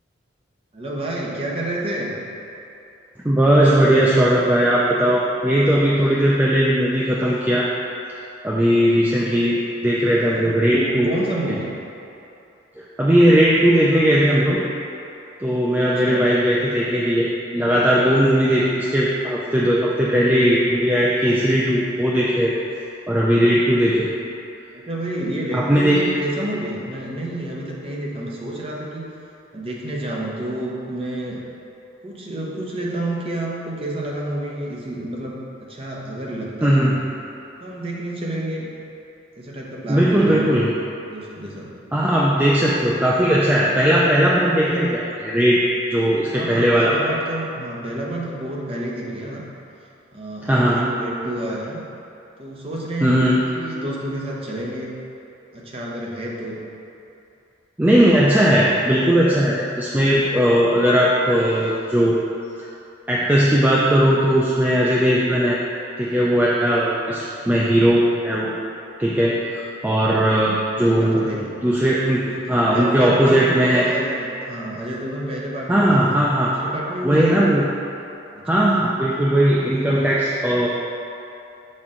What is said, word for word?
Hello भाई, क्या कर रहे थे? बस बढ़िया स्वागत भाई। आप बताओ। यही तो अभी थोड़ी देर पहले मूवी खत्म किया। अभी रिसेंटली देख रहे थे हम लोग रेड टू। कौन सा मूवी? अभी ये रेड टू देखने गए थे हम लोग। तो मैं और मेरे अच्छा। भाई गए थे देखने के लिए। लगातार दो मूवी देखी। इसके हफ्ते दो हफ्ते पहले एक मूवी आया केसरी टू, वो देखे। और अभी रेड टू देखे। अच्छा भाई, ये रेड टू आपने देख कैसा मूवी है? मैं नहीं नहीं, अभी तक नहीं देखा। मैं सोच रहा था कि देखने जाऊं, तो मैं पूछ पूछ लेता हूँ कि आपको कैसा लगा मूवी। इसी मतलब अच्छा अगर लगता है हम्म। तो हम देखने चलेंगे। ऐसा टाइप का प्लान है बिल्कुल मेरा, बिल्कुल। दोस्तों के साथ। हाँ हाँ, आप देख सकते हो, काफी अच्छा है। पहला पहला पार्ट देखे क्या आपने? रेड जो इसके हाँ हाँ, पहले वाला। पहला पार्ट तो हाँ पहला पार्ट तो बहुत पहले देख लिया था। अ, हाँ अभी हाँ। जो रेड टू आया है, तो सोच रहे हैं हम्म। कि दोस्तों के साथ चलेंगे। अच्छा अगर है तो। नहीं नहीं, अच्छा है। बिल्कुल अच्छा है। इसमें अ, अगर आप अ, जो एक्टर्स की बात करो तो उसमें अजय देवगन है। ठीक है, वो अ, इसमें हीरो है वो। ठीक है। और अ, हाँ जो वो तो है। दूसरे उन, हाँ, पहले उनके पहले पार्ट में ऑपोजिट में है। अजय हाँ अजय देवगन पहले पार्ट में हाँ भी हाँ था, हाँ हाँ। दूसरे पार्ट में भी वही वही है ना था। वो। अच्छा हाँ हाँ, बिल्कुल वही इनकम टैक्स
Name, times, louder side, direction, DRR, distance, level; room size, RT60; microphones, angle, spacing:
voice 1, 0.7-2.2 10.3-11.7 15.8-16.4 24.7-29.0 29.5-31.4 32.0-37.1 37.6-38.7 39.4-40.6 41.1-41.7 46.3-49.5 50.1-51.8 52.4-55.0 55.5-56.6 70.7-71.5 72.3-76.1 76.4-77.5 78.3-78.6, right 1 dB, 30° right, -3 dB, 0.8 m, -29 dB
voice 2, 3.2-7.7 8.1-9.6 9.8-11.1 12.8-14.6 15.4-22.5 23.1-24.1 25.5-26.0 36.6-36.9 39.9-40.7 41.9-45.6 45.9-47.0 50.4-50.8 53.0-53.4 57.8-62.2 63.1-65.6 66.0-68.5 69.0-69.3 69.8-71.2 71.6-73.9 75.7-76.5 77.0-77.6 78.4-80.7, equal, 10° right, -6 dB, 0.4 m, -18 dB
6.1 x 4.4 x 3.7 m, 2.8 s
head